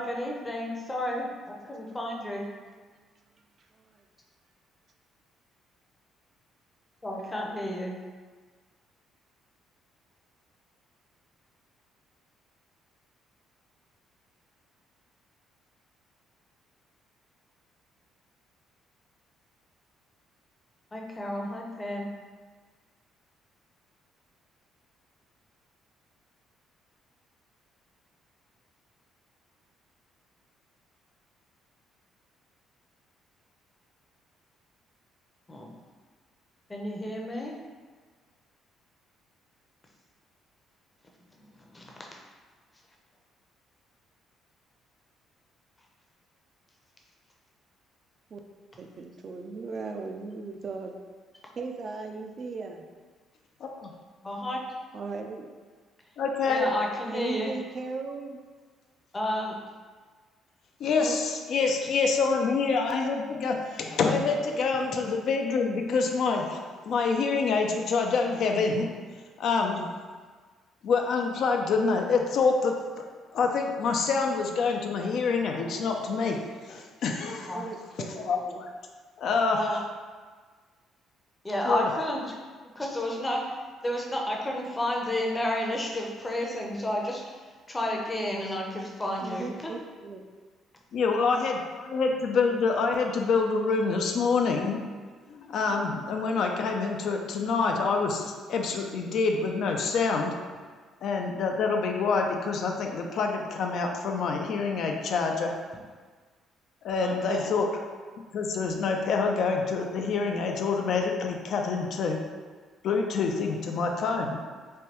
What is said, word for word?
Good evening. Sorry, I couldn't find you. Oh, I can't hear you. Hi, Carol. Hi, Pam. Oh. Can you hear me? Hey, you see Oh, oh, hi. All right. Okay. Yeah, I can hear you. Carol? Um. Yes, yes, yes, I'm here. I had to go. I had to go into the bedroom because my my hearing aids, which I don't have in, um, were unplugged, and it, it thought that I think my sound was going to my hearing aids, not to me. uh, yeah, well, I couldn't because there was not there was not I couldn't find the Mary Initiative prayer thing, so I just tried again, and I could find you. Yeah, well, I had I had to build a, I had to build a room this morning, um, and when I came into it tonight, I was absolutely dead with no sound, and uh, that'll be why, because I think the plug had come out from my hearing aid charger, and they thought because there was no power going to it, the hearing aids automatically cut into Bluetooth into my phone.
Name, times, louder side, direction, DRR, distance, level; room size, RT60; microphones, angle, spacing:
voice 1, 0.0-2.5 7.0-7.9 20.9-22.1 35.5-35.7 36.7-37.6 41.3-42.2 54.2-54.7 56.5-57.5 59.1-59.6 77.5-77.7 79.5-79.8 81.4-89.7 107.0-107.5, left 1 dB, 20° left, -1 dB, 0.6 m, -32 dB
voice 2, 3.6-4.1 48.3-48.4 48.8-50.9 51.6-52.9 54.9-55.5 57.1-58.4 61.0-61.2 75.8-76.5 77.5-78.6 89.2-90.2, right 4 dB, 50° right, 3 dB, 0.3 m, -38 dB
voice 3, 53.6-53.9 56.2-56.7 60.8-68.9 69.4-69.9 70.8-73.0 73.3-76.4 76.7-77.5 78.3-78.7 79.2-79.8 81.6-81.9 90.9-94.8 95.3-100.4 101.0-105.6 106.8-107.8 108.2-112.2 112.8-114.4, left 4 dB, 65° left, 3 dB, 0.3 m, -26 dB
3.2 x 2.2 x 2.9 m, 1.5 s
supercardioid pair, 70°, 0 cm